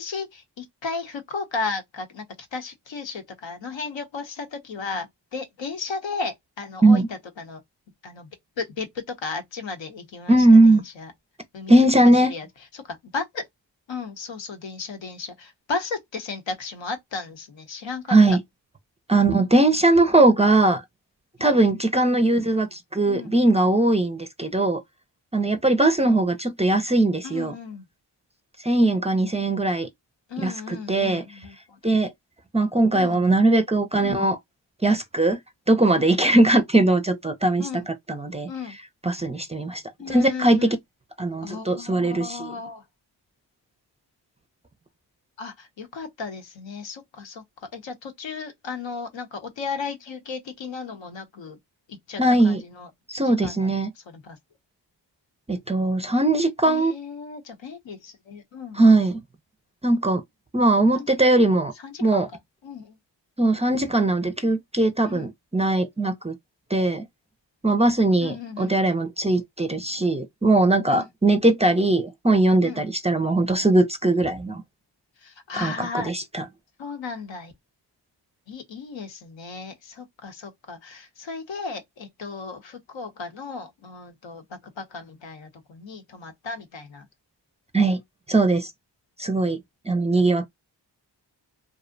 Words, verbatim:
私、一回福岡か、なんか北九州とか、あの辺旅行したときは、で、電車で、あの、大うん。分とかの、あの、別府、別府とかあっちまで行きうました、んうん。電車。海沿い電車ね。走るやつ。そうか、バス、うん、そうそう、電車、電車。バスって選択肢もあったんですね。知らんかった。はい。あの、電車の方が、多分時間の融通が利くうん、便が多いんですけど、あの、やっぱりバスの方がちょっと安いんでうん、すよ。うん、せんえんかにせんえんぐらいうん、うん、安くて、うん、なるほど。で、まあ、今回はもうなるべくお金を安く、どこまで行けるかっていうのをちょっと試うん、したかったので、うん、バスにしてみました。う全然快ん。適、あの、ずっと座れるし。ああ、あ、よかったですね。そっかそっか。え、じゃあ途中、あの、なんかお手洗い休憩的なのもなく行っちゃった感はい。じのそうで時間すね。なんですか、それバス。えっと、さんじかん、ええ、じゃあ便利ですね。うん。はい。なんか、まあ、思ってたよりも、さんじかんか。もうん。う、そうさんじかんなので休憩多うん。分ない、なくって、まあ、バスうん。うん。にお手洗いもついてるし、もうなんかうん。寝てたり、本読んでたうん。りしたらもうほんとすぐ着くぐらいの感覚ああ、でした。そうなんだ。いい、いいですね。そっかそっか。それで、えっと、福岡の、うーんと、バックパッカーみたいなとこに泊まったみたいな。はい。そうです。すごい、あの、賑わ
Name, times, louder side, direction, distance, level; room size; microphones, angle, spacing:
voice 1, 0.0-2.2 2.5-7.6 8.0-8.3 8.6-8.9 9.2-11.1 11.5-11.8 12.3-12.5 12.7-13.5 13.9-18.2 21.5-21.6 23.1-23.4 27.2-27.9 30.3-31.9 32.9-33.2 34.0-34.3 37.6-37.9 38.5-38.8 40.0-40.8 41.4-42.8 45.4-47.4 47.7-51.6 51.9-52.9 53.2-54.4 56.6-58.8 60.9-61.1 61.7-62.2 62.6-63.0 65.0-65.3 68.2-68.7 70.9-71.1 72.6-72.8 75.2-76.1 76.8-77.5 78.5-87.1, left 4 dB, 80° left, 0.7 m, -35 dB
voice 2, 10.3-10.8 11.7-12.3 18.1-18.4 19.1-20.8 21.4-24.8 25.3-27.5 28.6-29.9 30.4-31.2 31.8-32.1 32.5-34.4 34.8-35.4 35.7-37.8 38.1-38.5 39.0-39.8 40.1-40.8 41.2-42.5 52.2-52.6 53.1-53.9 55.5-56.9 58.8-59.2 59.8-60.2 60.5-61.7 62.0-62.3 63.4-66.3 66.7-67.0 67.6-74.6 75.5-76.4 87.7-88.0 88.3-88.7 89.2-89.6 89.9-90.5, right 2 dB, 15° right, 0.4 m, -20 dB
2.5 x 2.1 x 2.5 m
cardioid pair, 45°, 45 cm